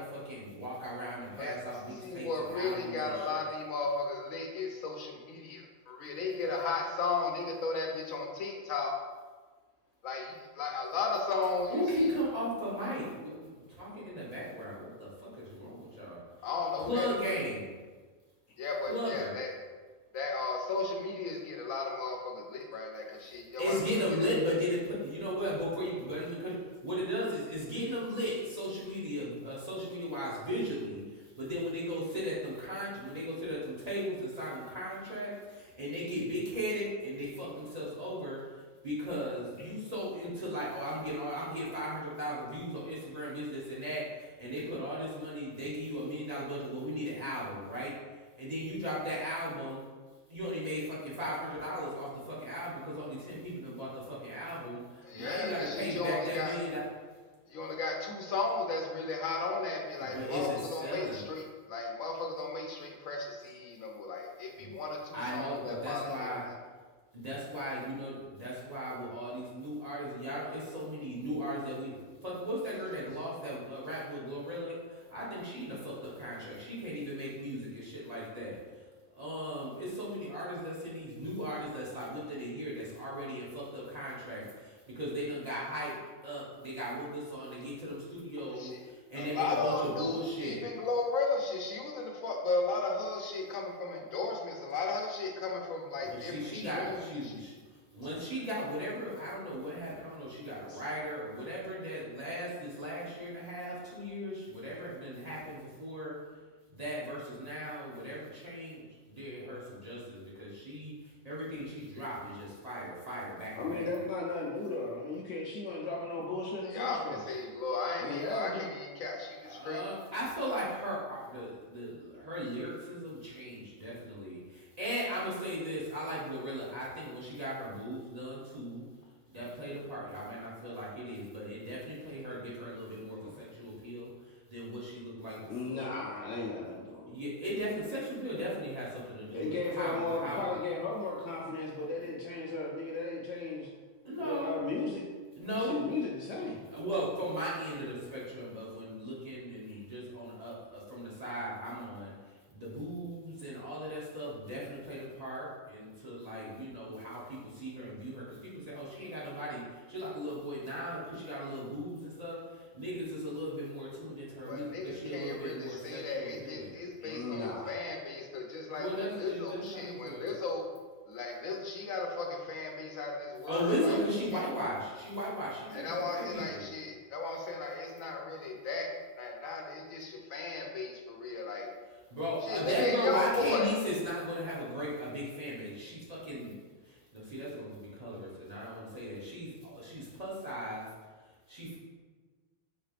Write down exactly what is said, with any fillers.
fucking walk around and pass out these things. What really got a lot of these motherfuckers lit is social media. For real, they get a hot song, they can throw that bitch on TikTok. Like, like a lot of songs. You see, come off the mic, talking in the background. What the fuck is wrong with y'all? I don't know. Plug game. Yeah, but Plug. yeah, that that uh social media is getting a lot of motherfuckers lit right now. Cause shit, yo, it's getting them lit, but then it, you know what? Before you go into the what it does is it's getting them lit, social media, uh, social media wise, visually. But then when they go sit at them con- when they go sit at them tables and sign contracts, and they get big headed and they fuck themselves over because you so into like, oh, I'm getting, I'm getting five hundred thousand views on Instagram, this, this, and that, and they put all this money, they give you a million dollar budget, well, we need an album, right? And then you drop that album, you only made fucking five hundred dollars off the fucking album because only ten people have bought the fucking album. Yeah, you gotta pay you back that million dollars. You only got two songs that's really hot on that. Like, but motherfuckers don't make straight, like, motherfuckers don't make straight Pressure C Ds no more. Like, if be one or two I songs, know, but that's why, that's why, you know, that's why with all these new artists, y'all, there's so many new artists that we, fuck, what's that girl that lost that uh, rap with Glorilla? I think she in a fucked up contract. She can't even make music and shit like that. Um, it's so many artists that's in these new artists that's like within a year that's already in fucked up contracts because they done got hyped up, they got moved this on, they get to them studios, and then they got a bunch of bullshit. Even Glorilla shit, she was in the fuck, but a lot of her shit coming from endorsements, a lot of her shit coming from like well, different she, she got, she, she, when she got whatever, I don't know what happened, I don't know, she got a writer or whatever that last, this last year and a half, two years, whatever didn't happen before that versus now, whatever changed, did her some justice because she, everything she dropped is just fire, fire, back I mean, that's not nothing new though. I mean, you can't, she wasn't dropping no bullshit. Yeah, I was gonna say, Lord, I ain't even, I can't even catch she was straight. Uh, I feel like her, the, the, her lyricism changed definitely. And I'm gonna say this, I like Glorilla. I think when she got her moves done too, that played a part. I mean, I feel like it is, but it definitely played her, give her a little bit more of a sexual appeal than what she looked like. Nah, I ain't got nothing. Yeah, it definitely, sexual appeal definitely has something to do with it. It gave her more, probably gave her more confidence, but that didn't change her, nigga, that didn't change no. her music. No. She music the same. Well, from my end of the spectrum, but when looking and just on up uh, from the side I'm on, the boobs and all of that stuff definitely played a part into like, you know, how people see her and view her. Because people say, oh, she ain't got nobody, she like a little boy now because she got a little boobs and stuff. Niggas is a little bit more tuned into her. But niggas can't really say that. It just, it's based mm. on the fan base. Because just like well, Lizzo shit, when Lizzo, like Lizzo, she got a fucking fan base out of this world. Oh, Lizzo, like, she whitewashed. She whitewashed. And that's why it's like shit. That's why I'm saying like it's not really that. Like not, it's just your fan base for real. Like. Bro, shit, that girl, why Candice is not going to have a great, a big fan base. She's fucking, no, see, that's going to be colorist, and I don't want to say that. She's, she's plus size. She's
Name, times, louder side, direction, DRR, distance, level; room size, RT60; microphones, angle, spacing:
voice 1, 0.0-3.4 11.7-13.3 13.8-16.2 16.8-17.7 18.9-19.3 23.3-26.6 26.8-47.9 48.4-49.8 50.3-56.8 60.0-61.2 64.6-64.7 65.1-66.5 67.1-78.8 79.2-85.9 86.2-90.6 96.1-97.6 97.9-106.2 106.7-113.8 119.4-128.8 129.3-136.0 137.1-140.5 144.0-144.6 145.4-145.8 146.7-166.8 168.8-170.2 173.5-176.7 182.1-186.5 186.8-190.8 191.5-191.8, equal, 35° right, -7 dB, 0.8 m, -37 dB
voice 2, 2.0-5.6 5.9-8.9 10.0-11.7 16.4-17.4 18.6-19.5 20.1-23.8 55.0-56.6 57.5-66.5 88.5-88.8 89.1-97.3 116.7-119.8 164.5-170.7 171.1-174.0 175.7-178.9 179.2-181.7 182.4-183.7, left 3 dB, 85° left, 1 dB, 1.0 m, -35 dB
voice 3, 113.6-117.2 118.0-118.6 133.2-133.4 135.5-137.1 139.3-143.7 144.2-145.0 145.4-146.6 149.7-149.8 167.0-167.7, left 3 dB, 65° left, -2 dB, 0.7 m, -36 dB
4.7 x 3.2 x 2.4 m, 1.4 s
omnidirectional pair, 1.4 m